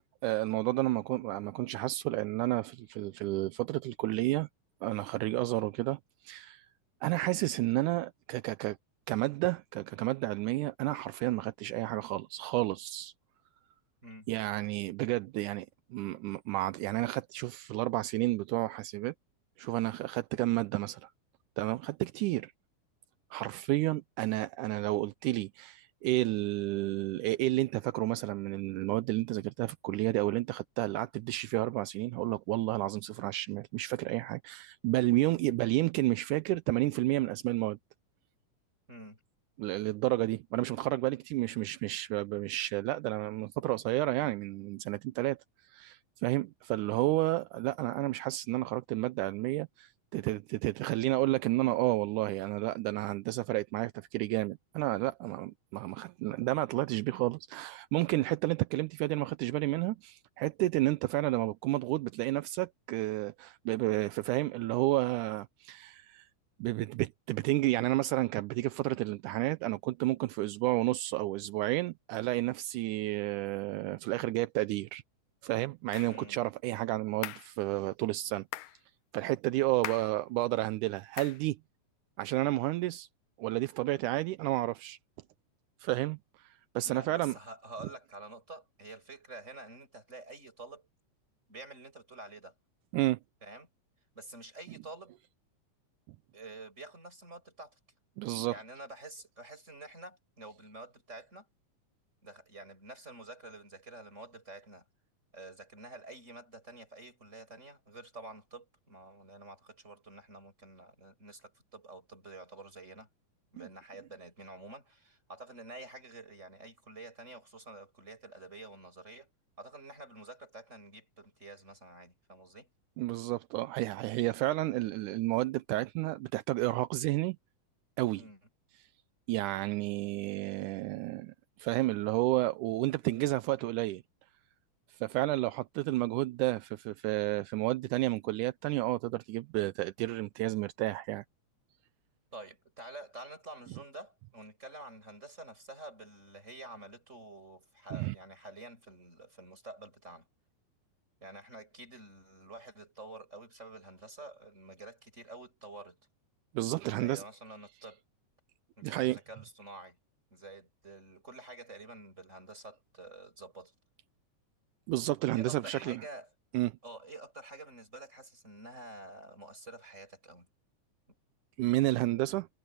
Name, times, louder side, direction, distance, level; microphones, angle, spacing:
voice 1, 0.2-4.5 4.8-6.0 6.2-6.7 7.0-8.8 9.1-13.1 14.3-19.1 19.6-21.1 21.6-22.5 23.3-37.8 39.6-45.4 45.6-66.3 66.6-75.0 75.4-78.4 79.1-81.6 82.2-83.1 83.4-85.0 85.8-87.3 92.9-93.2 98.2-98.5 123.0-127.4 128.0-128.2 129.3-131.3 131.6-134.0 135.0-141.2 147.9-148.2 156.5-157.2 158.8-159.2 164.9-166.0 166.5-166.7 171.6-172.5, right 18 dB, 80° right, 2.1 m, -31 dB
voice 2, 38.9-39.2 76.1-76.4 86.8-90.9 91.5-92.5 93.4-93.7 94.1-95.2 96.3-97.8 98.5-101.5 102.2-104.8 105.3-113.1 113.5-119.3 119.6-122.7 128.2-128.4 142.3-150.3 151.2-156.0 156.9-158.0 158.8-160.0 160.3-163.7 165.3-166.3 166.8-170.5, right 2 dB, 20° right, 7.9 m, -48 dB
sound 1, 75.9-76.2 77.2-77.5 78.5-78.8 79.8-80.2 81.2-81.4, left 15 dB, 90° left, 2.4 m, -40 dB
omnidirectional pair, 3.7 m